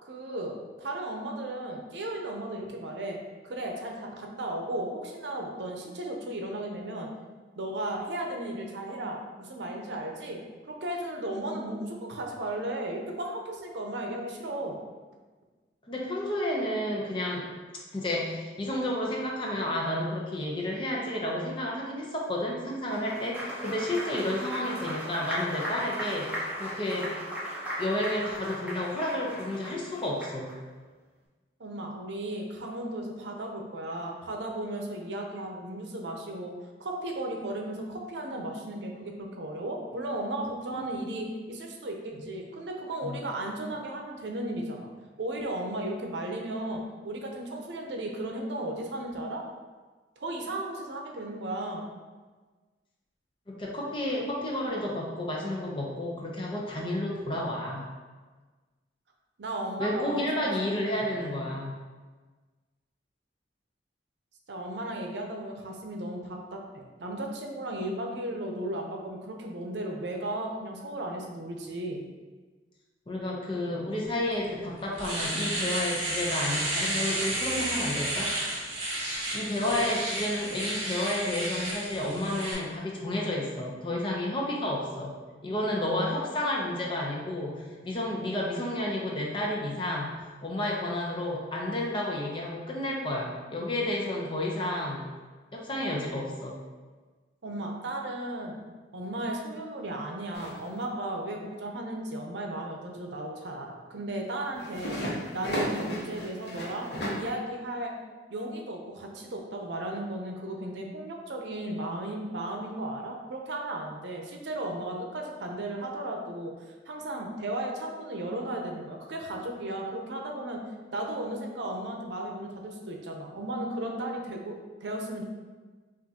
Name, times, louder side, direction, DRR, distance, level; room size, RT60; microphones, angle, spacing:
voice 1, 0.0-3.2 3.4-7.1 7.6-14.8 31.6-36.5 36.8-44.9 45.2-49.4 50.2-51.9 59.4-60.5 64.5-72.0 97.4-98.7 98.9-105.0 105.3-107.9 108.3-116.5 116.9-120.6 120.9-125.2, right 1 dB, 80° right, 1 dB, 0.6 m, -35 dB
voice 2, 15.9-17.5 17.9-27.2 27.8-30.5 40.7-40.8 43.0-43.2 53.5-57.9 59.8-61.8 73.1-78.3 79.3-95.0 95.5-96.6, left 1 dB, 30° left, -2 dB, 0.6 m, -31 dB
Applause, 22.7-30.5, equal, 10° right, 0.8 m, -37 dB
Domestic sounds home sounds, 74.3-74.4 74.8-82.5, right 1 dB, 35° right, 1.0 m, -32 dB
sound 1, 100.3-100.7 104.5-107.3, equal, 65° left, 0.9 m, -34 dB
5.7 x 2.5 x 2.8 m, 1.3 s
head